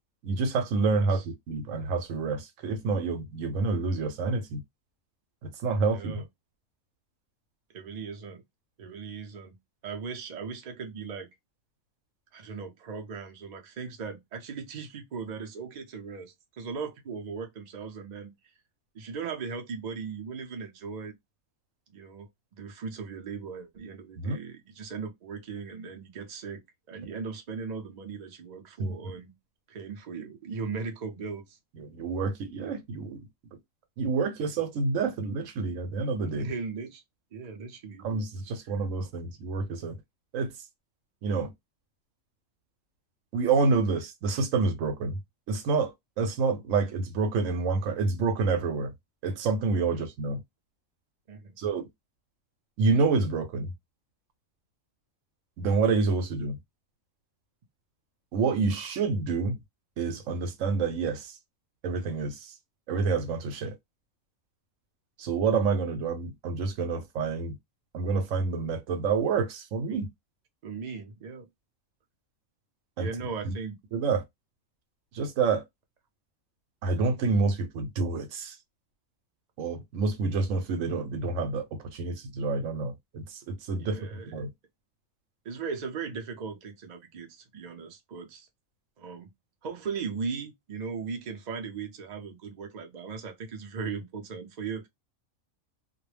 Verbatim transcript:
You just have to learn how to sleep and how to rest. If not, you're you're gonna lose your sanity. It's not healthy. Yeah. It really isn't. It really isn't. I wish I wish there could be like, I don't know, programs or like things that actually teach people that it's okay to rest. Because a lot of people overwork themselves, and then if you don't have a healthy body, you won't even enjoy, you know, the fruits of your labor at the end of the day. Mm-hmm. You just end up working, and then you get sick, and you end up spending all the money that you worked for mm-hmm. on paying for your, your medical bills. You, you work it, yeah. You you work yourself to death, literally. At the end of the day, yeah, literally. It's just one of those things. You work yourself. It's, you know, we all know this. The system is broken. It's not. It's not like it's broken in one country. It's broken everywhere. It's something we all just know. Mm-hmm. So, you know it's broken. Then what are you supposed to do? What you should do is understand that yes, everything is everything has gone to shit. So what am I gonna do? I'm I'm just gonna find I'm gonna find the method that works for me. For me, yeah. And yeah, no, I think that. Just that I don't think most people do it. Or most people just don't feel they don't they don't have the opportunity to do it. I don't know. It's it's a yeah, difficult one. It's very it's a very difficult thing to navigate, to be honest. But um hopefully we, you know, we can find a way to have a good work-life balance. I think it's very important for you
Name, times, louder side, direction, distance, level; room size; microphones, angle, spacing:
voice 1, 0.2-4.6 5.4-6.1 24.2-24.4 28.8-29.1 31.8-33.3 34.0-36.5 38.0-40.0 40.3-40.5 41.2-41.5 43.3-45.2 45.5-48.9 49.2-50.4 51.6-51.8 52.8-53.7 55.6-56.6 58.3-59.6 60.0-61.4 61.8-62.5 62.9-63.7 65.2-67.6 67.9-70.1 73.0-73.1 73.4-73.5 73.9-74.2 75.1-75.6 76.8-78.6 79.6-84.5, right 4 dB, 70° right, 1.0 m, -28 dB
voice 2, 5.9-6.3 7.7-8.4 8.8-9.6 9.8-11.3 12.3-18.3 18.9-21.1 21.9-26.6 26.9-29.3 29.7-31.6 36.3-37.0 37.3-38.1 49.9-50.0 51.3-51.5 70.6-71.5 73.0-73.8 83.8-84.5 85.4-88.5 89.0-89.3 89.6-94.9, right 5 dB, 55° right, 0.5 m, -38 dB
2.3 x 2.1 x 3.2 m
omnidirectional pair, 1.5 m